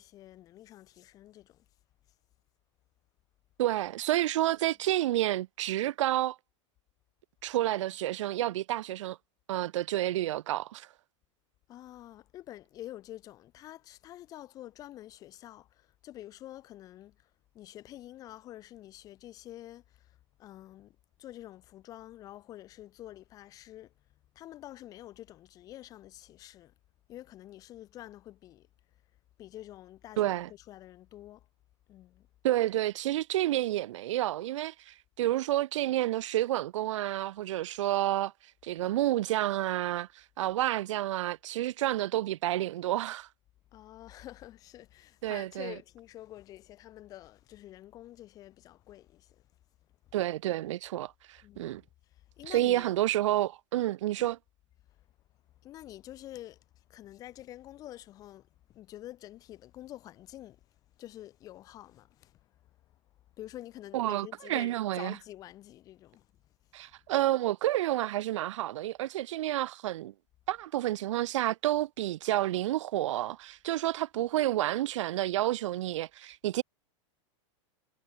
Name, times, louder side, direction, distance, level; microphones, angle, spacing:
voice 1, 0.0-1.6 11.7-23.9 24.3-26.7 27.1-28.7 29.4-31.5 31.9-32.3 43.7-49.5 51.4-51.7 52.1-52.9 54.2-54.4 54.9-55.0 55.6-63.0 63.4-66.3 66.8-66.9, left 14 dB, 20° left, 1.5 m, -48 dB
voice 2, 3.6-6.4 7.4-9.2 9.5-10.9 30.2-30.5 32.4-38.3 38.6-43.3 45.2-45.7 50.1-51.8 52.5-54.4 63.9-65.1 66.7-70.1 70.5-76.6, right 14 dB, 75° right, 0.7 m, -30 dB
supercardioid pair, 175°, 16 cm